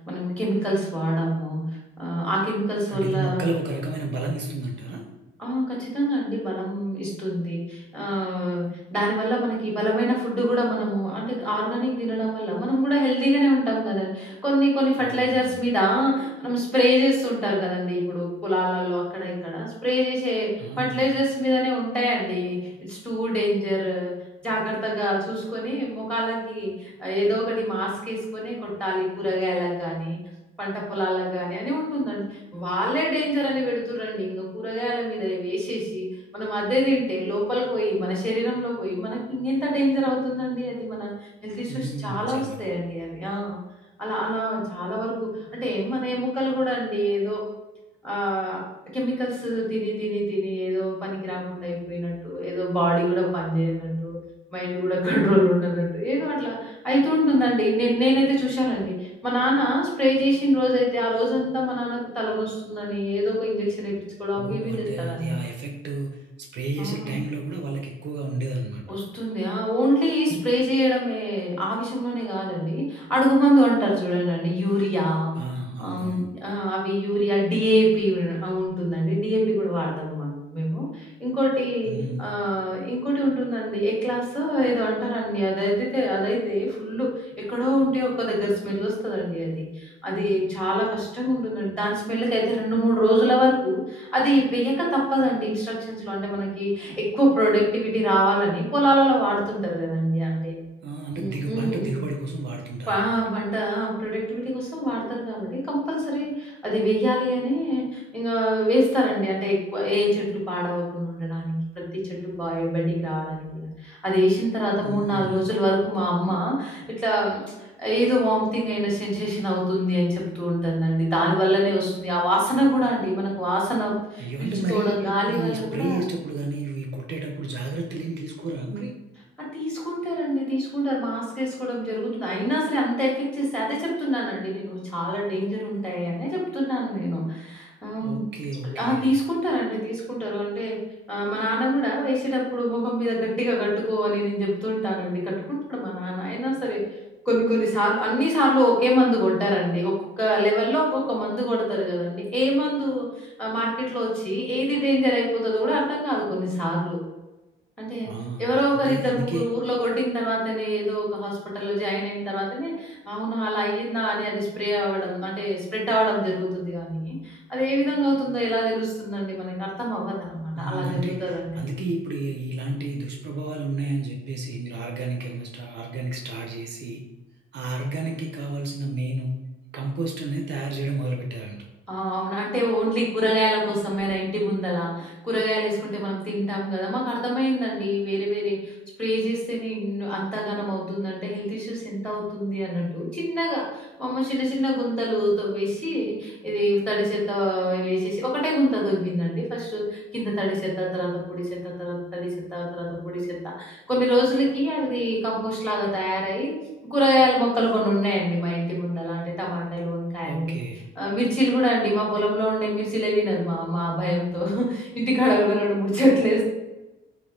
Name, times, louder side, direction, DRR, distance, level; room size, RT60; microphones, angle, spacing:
voice 1, 0.1-3.4 5.4-24.1 24.4-30.2 30.6-36.1 36.3-43.6 44.0-47.4 48.0-48.6 48.9-54.2 54.5-65.4 66.8-67.1 68.9-75.4 75.8-81.9 82.2-100.6 101.1-102.0 102.9-126.0 129.4-138.2 138.6-140.8 141.1-146.8 147.2-157.0 157.8-158.1 158.4-171.5 181.9-206.5 206.9-210.6 211.0-216.5, equal, 5° left, -4 dB, 1.4 m, -25 dB
voice 2, 2.9-5.0 15.0-15.6 20.6-21.0 41.7-42.6 64.4-66.3 66.5-68.8 75.4-76.2 81.8-82.3 100.8-103.2 114.8-115.5 124.2-128.9 138.0-139.1 158.0-159.5 170.5-177.0 177.5-179.4 179.7-181.7 210.2-210.8, right 2 dB, 60° right, 2 dB, 0.5 m, -31 dB
3.4 x 2.7 x 2.6 m, 1.0 s
cardioid pair, 90°, 20 cm